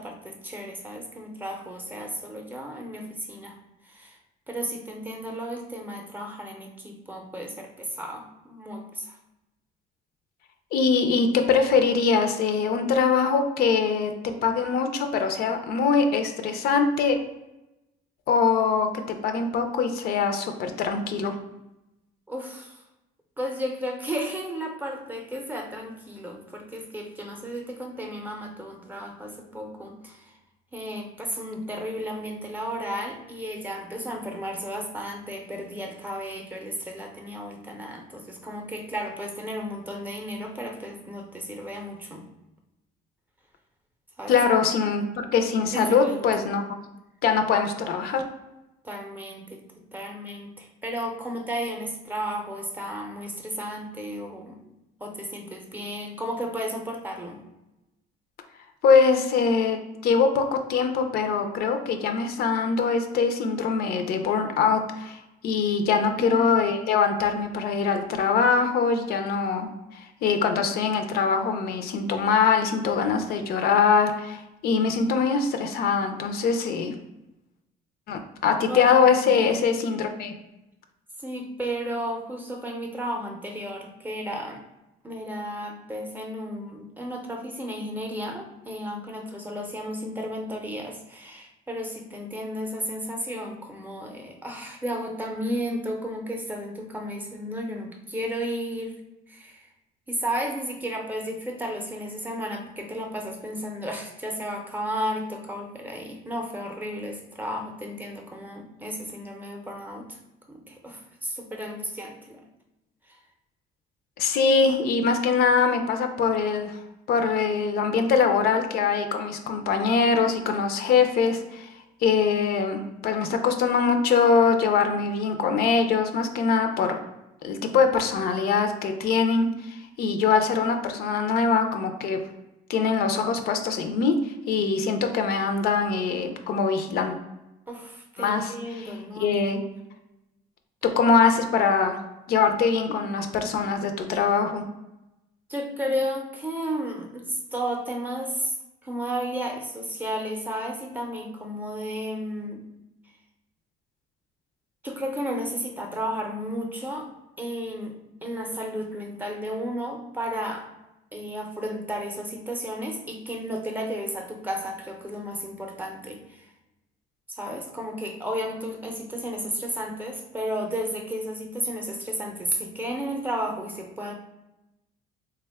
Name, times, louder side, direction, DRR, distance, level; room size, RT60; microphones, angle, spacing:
voice 1, 0.0-3.5 3.8-4.2 4.5-9.2 22.3-22.8 23.4-30.4 30.7-42.2 44.2-44.4 45.7-46.2 48.8-49.6 49.9-54.6 55.0-57.4 66.1-66.5 78.7-79.4 81.2-84.6 85.0-99.0 99.3-99.7 100.1-110.2 110.5-112.4 113.1-113.2 137.7-139.5 145.5-148.5 148.8-152.6 154.8-157.1 157.4-158.0 158.2-160.7 161.1-166.5 167.3-174.1, equal, 10° right, 2 dB, 0.6 m, -33 dB
voice 2, 10.7-14.1 14.4-17.2 18.3-21.3 44.3-45.0 45.3-46.6 47.2-48.2 58.8-65.2 65.4-76.9 78.1-80.3 114.2-116.8 117.1-121.7 122.0-127.0 127.4-132.2 132.7-137.1 138.2-138.9 139.2-139.6 140.8-142.0 142.3-144.6, left 5 dB, 65° left, 6 dB, 0.5 m, -23 dB
3.4 x 2.2 x 3.4 m, 0.93 s
cardioid pair, 110°, 17 cm